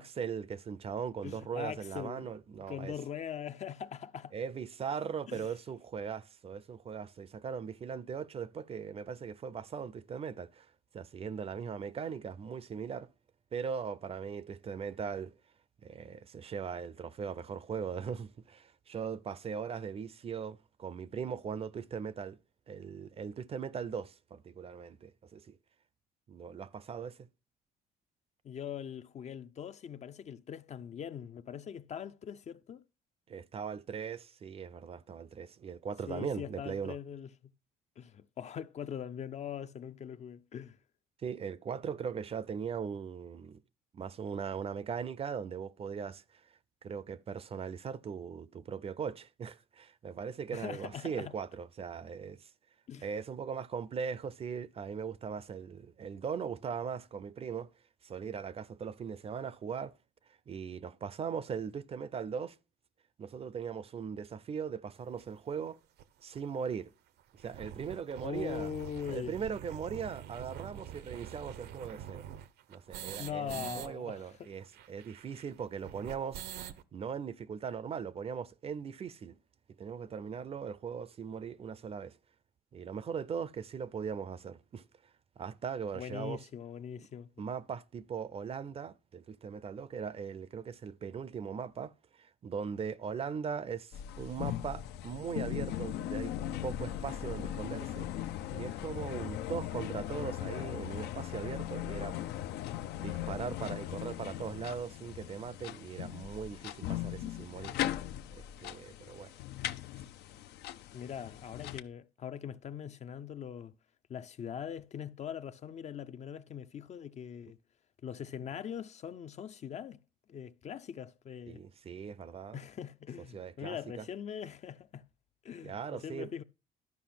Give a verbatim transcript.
Axel, que es un chabón con dos ruedas en la Axel, mano. No, con dos es, ruedas. es bizarro, pero es un juegazo, es un juegazo. Y sacaron Vigilante ocho después que me parece que fue basado en Twisted Metal. O sea, siguiendo la misma mecánica, es muy similar. Pero para mí Twisted Metal eh, se lleva el trofeo a mejor juego. Yo pasé horas de vicio con mi primo jugando Twisted Metal, el, el Twisted Metal dos particularmente. No sé si ¿lo, lo has pasado ese? Yo el- jugué el dos y me parece que el tres también. Me parece que estaba el tres, ¿cierto? Estaba el tres, sí, es verdad, estaba el tres. Y el cuatro Sí, sí, también, de estaba Play el tres. uno. El... Oh, el cuatro también. No, ese nunca lo jugué. Sí, el cuatro creo que ya tenía un, más una, una mecánica donde vos podrías, creo que personalizar tu, tu propio coche. Me parece que era algo así el cuatro. O sea, es, es un poco más complejo, sí. A mí me gusta más el, el dos, nos gustaba más con mi primo. Solía ir a la casa todos los fines de semana a jugar. Y nos pasamos el Twisted Metal dos. Nosotros teníamos un desafío de pasarnos el juego sin morir. O sea, el primero que moría, el Uy. primero que moría, agarramos y reiniciamos el juego de cero. No sé, era, es muy No. bueno. Y es, es difícil porque lo poníamos no en dificultad normal, lo poníamos en difícil. Y teníamos que terminarlo el juego sin morir una sola vez. Y lo mejor de todo es que sí lo podíamos hacer. Hasta que, bueno, llegamos Buenísimo, buenísimo. mapas tipo Holanda de Twisted Metal dos, que era el, creo que es el penúltimo mapa, donde Holanda es un mapa muy abierto, donde hay poco espacio donde esconderse. Y es como un todos contra todos ahí, en un espacio abierto, y era disparar para y correr para todos lados sin que te maten, y era muy difícil pasar eso sin morir. Este, pero bueno. Mira, ahora que, ahora que me estás mencionando lo- las ciudades, tienes toda la razón. Mira, es la primera vez que me fijo de que los escenarios son, son ciudades eh, clásicas. Pues. Y sí, es verdad, son ciudades Mira, clásicas. recién me, Claro, recién me sí. fijo.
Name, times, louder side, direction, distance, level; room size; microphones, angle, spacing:
voice 1, 0.0-3.0 4.3-13.1 13.5-15.3 15.8-22.4 22.7-25.6 26.3-27.3 33.3-37.0 41.2-43.6 43.9-46.5 46.8-52.5 53.0-57.7 58.0-59.9 60.5-62.6 63.2-65.8 66.2-66.9 67.4-68.7 69.1-72.3 72.7-76.4 76.9-79.4 79.7-82.2 82.7-84.8 85.4-86.5 87.4-96.4 96.6-98.1 98.5-102.2 103.0-107.8 108.3-109.3 121.5-122.6 123.3-124.1 125.6-126.3, right 6 dB, 35° right, 0.5 m, -39 dB
voice 2, 1.2-2.3 2.7-4.3 5.3-5.5 28.4-32.8 36.1-37.5 38.0-40.8 50.5-51.3 52.9-53.1 68.2-69.4 73.2-74.5 85.9-87.4 110.9-113.7 114.1-117.6 118.0-120.0 120.3-121.6 122.5-125.0 125.4-126.4, left 8 dB, 40° left, 0.6 m, -42 dB
sound 1, 65.2-65.3 66.0-66.1 66.3-66.4 66.7-66.8 67.2-73.9 74.1-74.2 74.4-76.8, right 10 dB, 75° right, 0.8 m, -46 dB
sound 2, 93.9-111.8, left 12 dB, 80° left, 0.7 m, -39 dB
12.0 x 5.2 x 5.9 m
cardioid pair, 110°, 17 cm